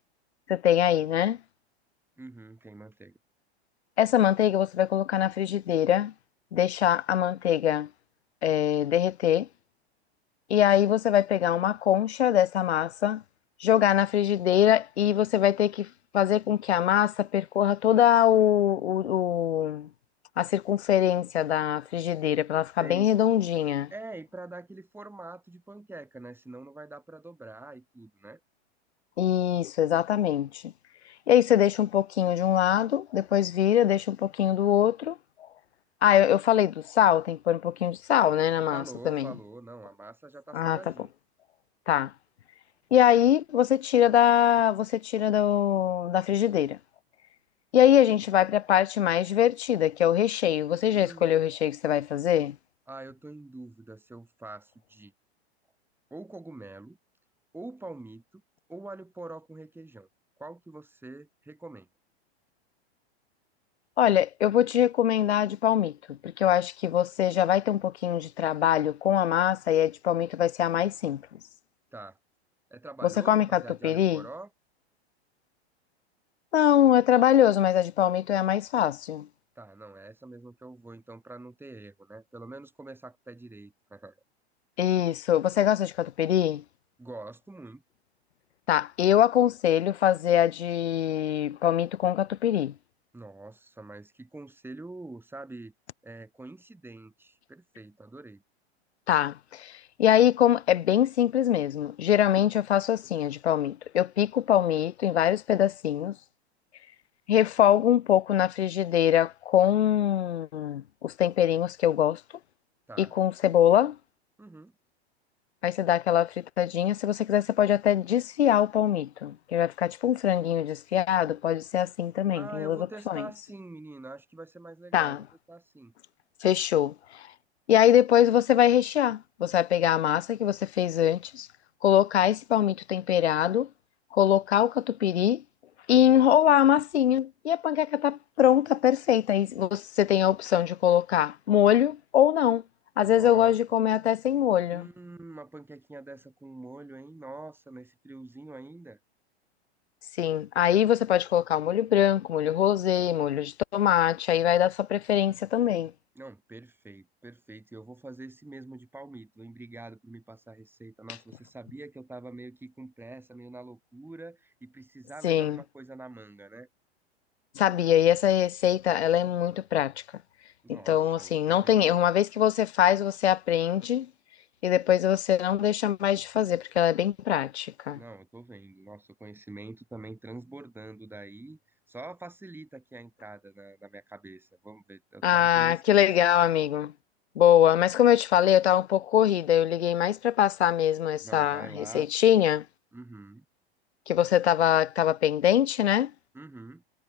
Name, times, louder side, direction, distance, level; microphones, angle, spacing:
voice 1, 0.5-1.4 4.0-6.1 6.5-7.9 8.4-9.5 10.5-13.2 13.6-15.9 16.1-19.9 20.4-23.9 29.2-30.7 31.3-35.2 36.0-39.3 40.5-40.8 41.9-42.1 42.9-46.8 47.7-52.5 64.0-71.2 73.0-74.2 76.5-79.3 84.8-86.6 88.7-92.7 99.1-106.1 107.3-112.2 113.0-114.0 115.6-122.8 123.1-123.3 124.9-125.2 126.4-127.3 127.7-131.5 131.8-133.7 134.1-135.4 135.9-142.6 143.0-144.9 150.2-155.9 165.2-165.6 167.6-169.9 170.7-174.1 174.6-178.0 185.2-186.9 187.4-192.6 194.1-196.1, left 11 dB, 85° left, 0.5 m, -23 dB
voice 2, 2.2-3.2 22.8-23.1 23.9-28.4 38.7-41.1 50.9-51.3 52.9-55.1 56.1-57.0 57.5-58.4 58.7-60.1 60.4-61.9 71.9-72.2 72.7-74.5 79.6-84.2 87.0-87.8 93.1-95.7 96.0-98.4 112.9-113.2 114.4-114.7 122.3-125.9 143.0-143.5 144.7-149.0 156.1-166.7 170.6-171.9 177.9-181.6 181.9-186.1 191.2-192.1 192.9-193.4 196.3-196.8, right 2 dB, 5° right, 6.2 m, -45 dB
hypercardioid pair, 100°, 32 cm